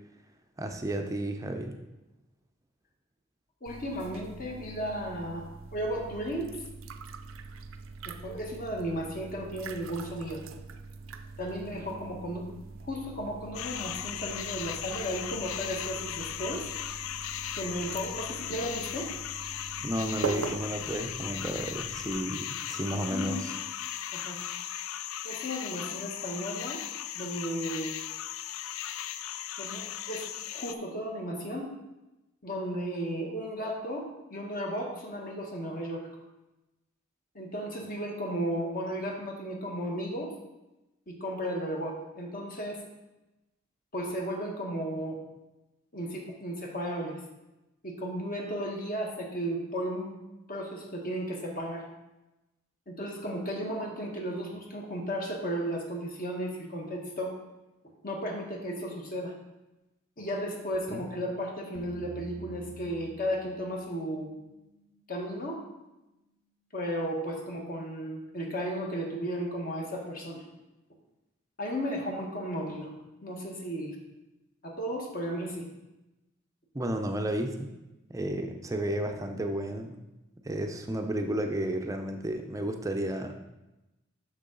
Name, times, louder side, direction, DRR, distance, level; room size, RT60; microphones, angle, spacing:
voice 1, 0.6-1.7 19.8-23.5 60.9-61.0 76.7-77.7 78.1-80.0 80.4-83.3, right 1 dB, 15° right, 5 dB, 0.5 m, -32 dB
voice 2, 3.6-5.5 5.7-6.5 8.0-10.4 11.4-12.5 12.8-16.6 17.5-19.1 23.1-23.4 24.1-24.4 25.2-26.8 27.1-27.9 29.5-31.7 32.4-36.1 37.3-40.3 41.1-42.8 43.9-45.2 45.9-47.2 47.8-50.2 50.5-51.8 52.9-57.4 58.0-59.3 60.2-64.3 65.1-65.6 66.7-70.4 71.6-72.9 73.2-74.0 74.6-75.6, equal, 40° left, 0 dB, 1.3 m, -34 dB
sound 1, 3.7-22.2, right 4 dB, 75° right, 0.5 m, -43 dB
sound 2, 13.5-30.7, left 11 dB, 85° left, 0.4 m, -37 dB
sound 3, 61.7-65.0, right 1 dB, 60° left, 0.7 m, -48 dB
6.8 x 6.5 x 3.8 m, 1.0 s
head